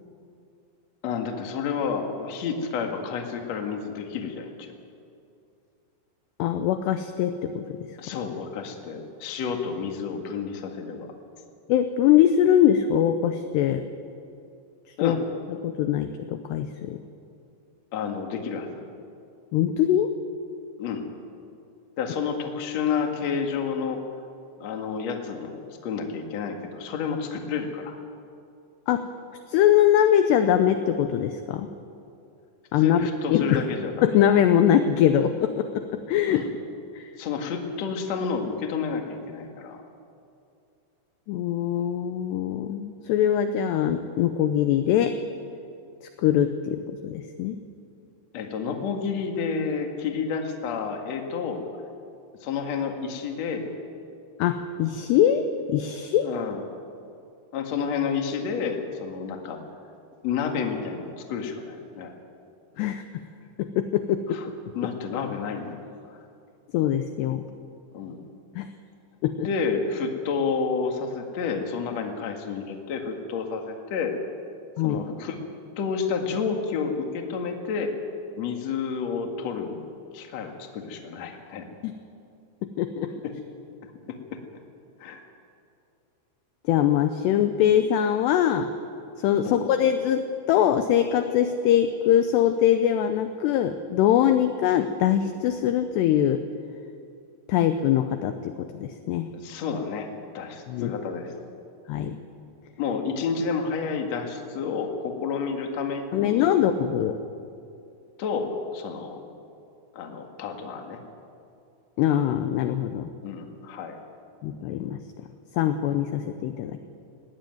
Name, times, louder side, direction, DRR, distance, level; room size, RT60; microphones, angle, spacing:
voice 1, 1.0-4.8 8.0-11.1 15.0-15.2 17.9-18.8 20.8-21.1 22.0-24.0 24.6-28.0 32.8-34.2 36.3-36.5 37.2-39.8 48.3-51.6 52.4-53.7 56.1-56.6 57.5-59.6 60.2-62.1 64.3-64.5 64.7-65.8 66.1-66.2 67.9-68.2 69.4-74.1 74.8-75.4 75.8-77.9 78.4-79.8 80.1-81.7 83.2-83.3 84.3-84.4 85.0-85.2 89.4-89.8 99.3-100.1 100.3-101.3 102.8-106.5 108.2-109.2 109.9-111.0 113.2-114.0, left 5 dB, 50° left, 3 dB, 2.2 m, -30 dB
voice 2, 6.4-7.8 11.7-13.8 15.0-15.2 15.6-17.0 19.5-20.1 28.9-29.1 29.5-31.7 32.7-33.6 34.0-36.4 36.9-37.1 41.3-45.1 46.0-47.6 54.4-56.3 62.8-63.0 63.6-64.4 66.7-67.4 68.6-68.7 69.2-69.5 74.8-75.0 81.8-82.0 82.8-83.1 86.7-88.7 89.2-96.4 97.5-99.3 100.7-100.9 101.9-102.1 106.1-107.2 112.0-113.1 114.4-115.0 115.6-116.8, left 10 dB, 80° left, 8 dB, 2.6 m, -22 dB
19.5 x 17.5 x 9.2 m, 2.5 s
omnidirectional pair, 5.6 m